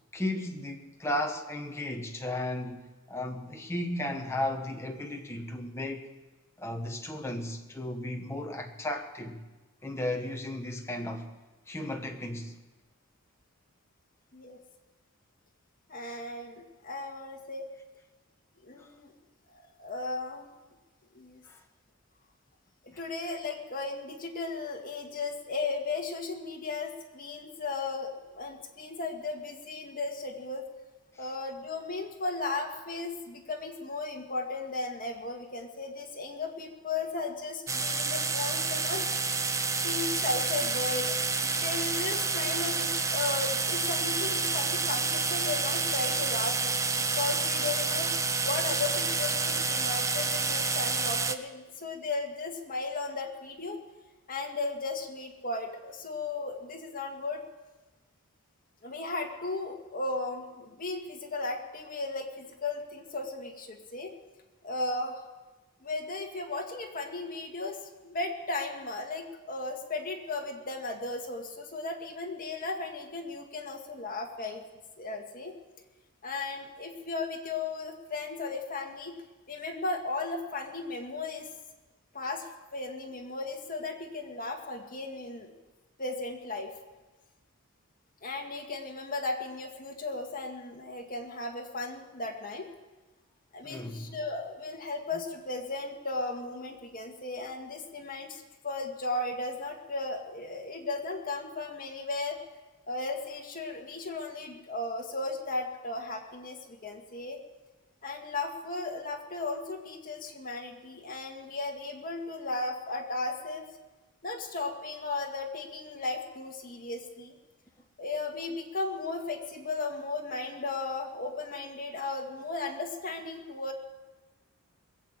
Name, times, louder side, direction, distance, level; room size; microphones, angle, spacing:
voice 1, 0.1-6.1 6.6-9.4 9.8-11.3 11.7-12.6 18.8-18.9 21.5-21.6 22.9-23.0 93.6-94.2, left 1 dB, 10° left, 1.3 m, -35 dB
voice 2, 15.9-17.7 18.6-19.1 19.5-20.5 21.1-21.4 23.0-30.7 31.2-39.1 39.4-39.6 39.8-48.1 48.5-53.8 54.3-57.4 58.8-64.1 64.6-65.3 65.8-67.8 68.0-74.6 75.0-75.5 76.2-79.1 79.5-81.5 82.1-82.5 82.7-85.5 86.0-86.7 88.2-92.7 93.5-102.4 102.9-107.4 108.0-113.6 114.2-117.3 118.0-123.7, left 3 dB, 40° left, 2.0 m, -35 dB
sound 1, 37.7-51.3, right 4 dB, 15° right, 0.5 m, -29 dB
21.0 x 8.4 x 7.6 m
head